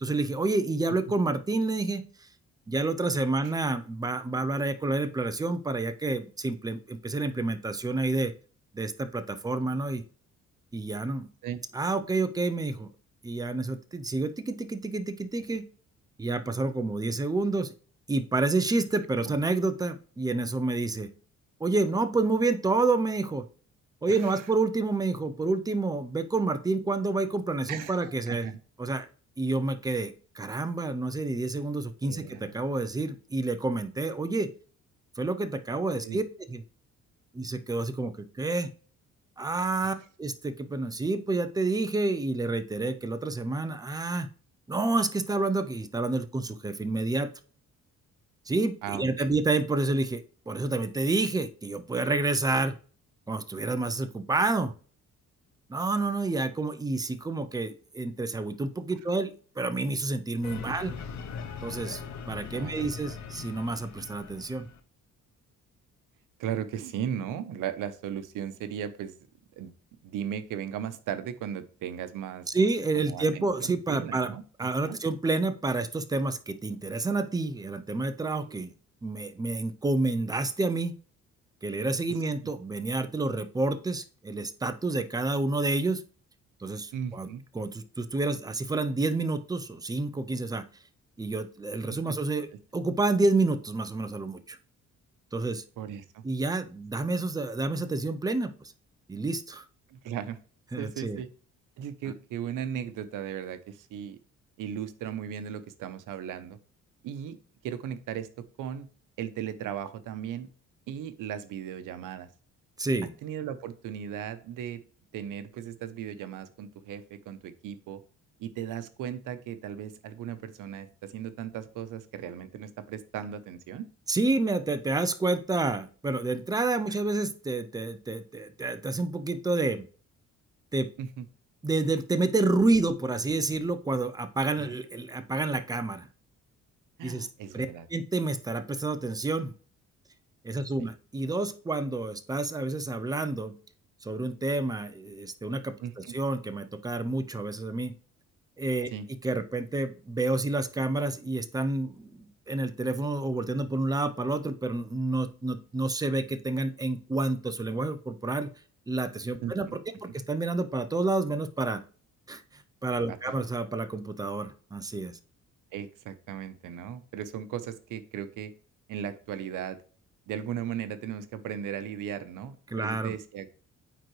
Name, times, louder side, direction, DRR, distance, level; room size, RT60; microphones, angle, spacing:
voice 1, 0.0-2.3 2.7-8.3 8.7-10.0 10.7-11.3 11.7-12.9 13.2-15.7 16.2-17.7 18.1-21.1 21.6-23.4 24.0-28.5 28.8-29.1 29.4-34.5 35.2-36.2 36.5-36.6 37.3-38.7 39.4-44.3 44.7-47.3 48.5-52.7 53.3-54.7 55.7-61.0 61.6-62.0 62.3-64.7 72.5-74.3 74.6-78.7 79.0-80.9 81.6-86.0 86.6-87.3 87.5-90.6 91.2-92.5 92.7-94.6 95.3-95.6 96.2-98.7 99.1-99.6 100.7-101.2 112.8-113.1 124.1-129.9 130.7-130.9 131.6-136.1 137.0-137.3 137.5-139.5 140.4-143.6 144.0-147.9 148.6-148.9 149.2-158.5 158.9-159.7 160.0-161.8 162.3-165.2 172.7-173.1, right 3 dB, 10° right, 9 dB, 0.5 m, -29 dB
voice 2, 24.1-24.4 27.7-28.6 32.0-32.6 36.0-36.2 39.8-39.9 48.8-49.3 60.6-60.7 62.5-62.9 66.4-69.3 69.6-69.7 70.0-72.5 72.9-74.4 74.8-75.0 78.4-78.6 86.9-87.4 91.9-92.2 95.8-96.2 99.9-100.4 100.8-101.3 101.8-104.2 104.6-106.6 107.0-107.4 107.6-108.9 109.2-110.5 110.9-112.3 113.2-114.8 115.1-118.0 118.4-123.9 131.0-131.2 134.6-134.7 137.0-137.9 140.8-140.9 145.8-146.1 148.9-149.1 159.4-159.5 163.1-163.4 165.7-168.5 168.9-169.8 170.3-173.5, right 9 dB, 85° right, 12 dB, 0.8 m, -37 dB
sound 1, 60.4-64.8, left 6 dB, 65° left, 0.9 m, -40 dB
9.1 x 3.9 x 3.2 m, 0.40 s
cardioid pair, 135°, 31 cm